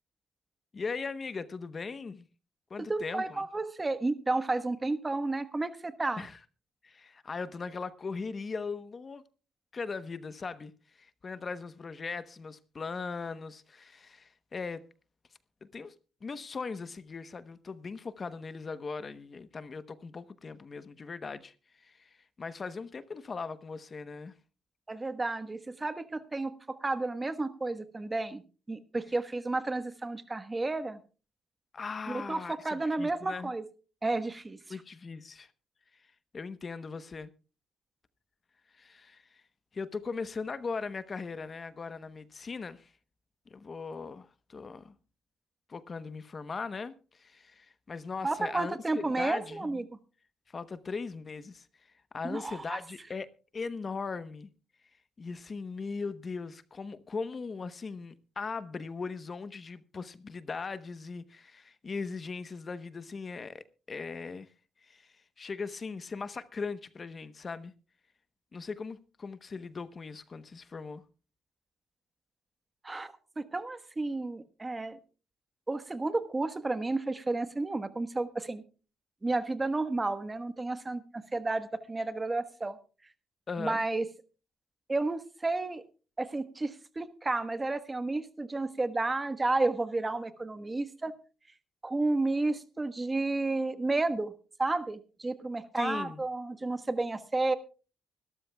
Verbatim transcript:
E aí, amiga, tudo bem? Quanto Tudo bom tempo? com você? Então, faz um tempão, né? Como é que você tá? Ah, eu tô naquela correria louca da vida, sabe? Correndo atrás dos meus projetos, meus planos. É, eu tenho meus sonhos a seguir, sabe? Eu tô bem focado neles agora e aí tá, eu tô com pouco tempo mesmo, de verdade. Mas fazia um tempo que eu não falava com você, né? É verdade. E você sabe que eu tenho focado na mesma coisa também? E- porque eu fiz uma transição de carreira e eu estou Ah, isso é focada na difícil, mesma né? coisa. É difícil. Muito difícil. Eu entendo você. E eu tô começando agora a minha carreira, né? Agora na medicina. Eu vou, tô focando em me formar, né? Mas nossa, Falta a quanto tempo mesmo, ansiedade, amigo? falta três meses. A ansiedade Nossa! é enorme. E assim, meu Deus, como, como assim, abre o horizonte de possibilidades e, e exigências da vida, assim, é, é, chega assim, ser massacrante pra gente, sabe? Não sei como, como que você lidou com isso quando você se formou. Foi tão assim. é, o segundo curso, para mim, não fez diferença nenhuma. É como se eu, assim, minha vida normal, né? Não tenho essa ansiedade da primeira graduação. Aham. Mas eu não sei assim te explicar, mas era assim, um misto de ansiedade, ah, eu vou virar uma economista, com um misto de medo, sabe? De ir para o mercado, Sim. de não ser bem aceito.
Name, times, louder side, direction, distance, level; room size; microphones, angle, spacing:
voice 1, 0.7-2.3 2.7-3.4 6.2-6.4 6.8-9.2 9.7-14.8 15.6-15.9 16.2-24.3 31.7-33.5 34.7-35.5 35.9-36.0 36.3-37.3 38.7-39.4 39.7-42.9 43.5-44.9 45.7-49.8 50.5-51.7 52.1-53.3 53.5-54.5 55.2-64.5 64.8-67.7 68.5-71.0 83.5-83.8 95.8-96.2, left 4 dB, 35° left, 0.9 m, -39 dB
voice 2, 2.8-6.3 24.9-28.4 28.7-31.0 32.1-33.6 34.0-34.6 48.2-49.8 52.2-52.8 72.8-75.0 75.7-78.6 79.2-82.8 83.6-84.1 84.9-85.8 86.2-91.1 91.8-94.3 94.6-97.6, right 2 dB, 20° right, 1.3 m, -32 dB
24.5 x 13.0 x 2.3 m
cardioid pair, 90°, 0 cm